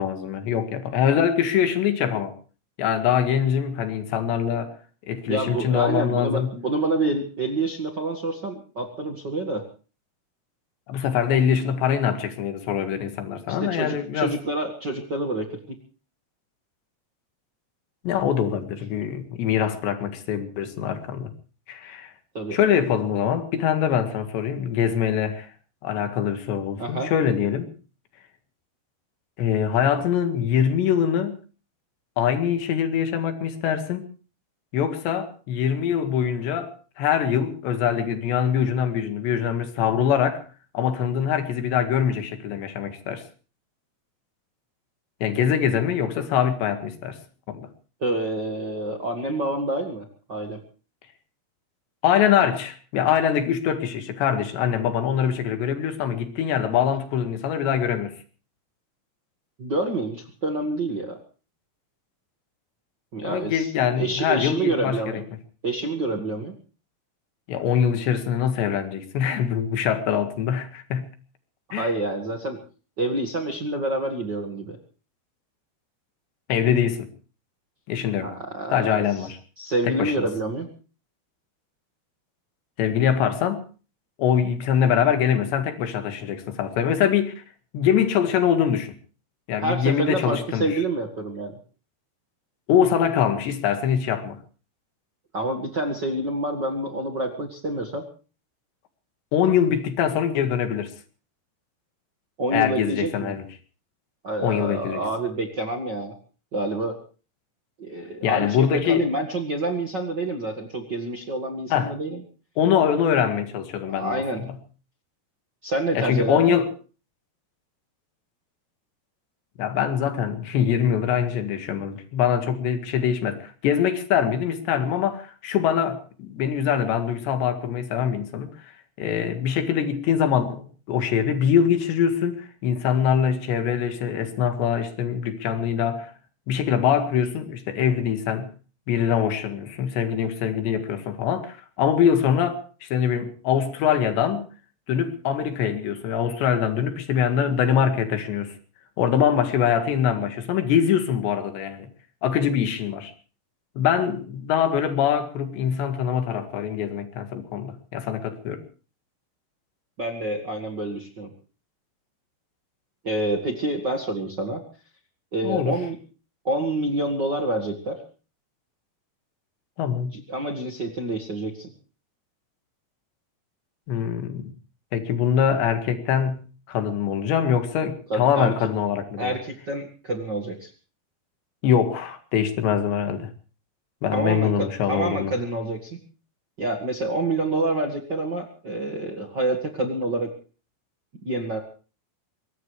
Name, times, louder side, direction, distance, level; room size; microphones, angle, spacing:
voice 1, 0.0-2.3 2.8-4.7 5.1-6.6 10.9-14.3 18.0-21.3 21.7-22.1 22.5-25.5 25.8-27.7 29.4-31.4 32.2-34.0 34.7-40.4 40.7-43.2 45.2-47.2 47.5-47.7 52.0-58.1 63.2-65.0 67.5-71.1 71.7-71.9 76.5-77.1 77.9-78.3 78.7-79.4 79.9-80.3 82.8-83.6 84.2-87.3 87.7-88.9 89.5-90.8 92.7-94.4 99.3-100.9 102.5-103.4 104.4-105.0 108.2-109.1 111.7-112.0 112.6-114.5 115.9-116.7 119.6-128.5 129.0-136.1 136.5-138.5 138.9-142.6 142.9-144.5 144.9-148.5 149.0-151.9 152.2-153.1 153.8-158.6 165.4-165.8 169.8-170.2 173.9-174.5 174.9-179.3 181.6-183.3 184.0-185.3, left 8 dB, 90° left, 4.1 m, -23 dB
voice 2, 5.3-9.6 13.5-15.5 22.3-22.6 26.8-27.1 48.0-50.6 59.6-61.2 63.1-65.2 65.6-66.5 71.7-72.6 73.0-74.8 78.2-79.3 79.6-80.7 89.6-91.6 95.3-98.0 102.4-103.3 104.2-106.2 106.5-107.0 107.8-112.2 113.9-114.4 115.6-116.5 160.0-161.3 163.0-164.6 165.3-165.9 166.4-168.0 170.1-171.7 178.1-178.5 179.2-180.7 184.1-186.0 186.6-190.3 191.2-191.6, right 2 dB, 40° right, 1.5 m, -27 dB
23.0 x 19.0 x 3.3 m
omnidirectional pair, 4.9 m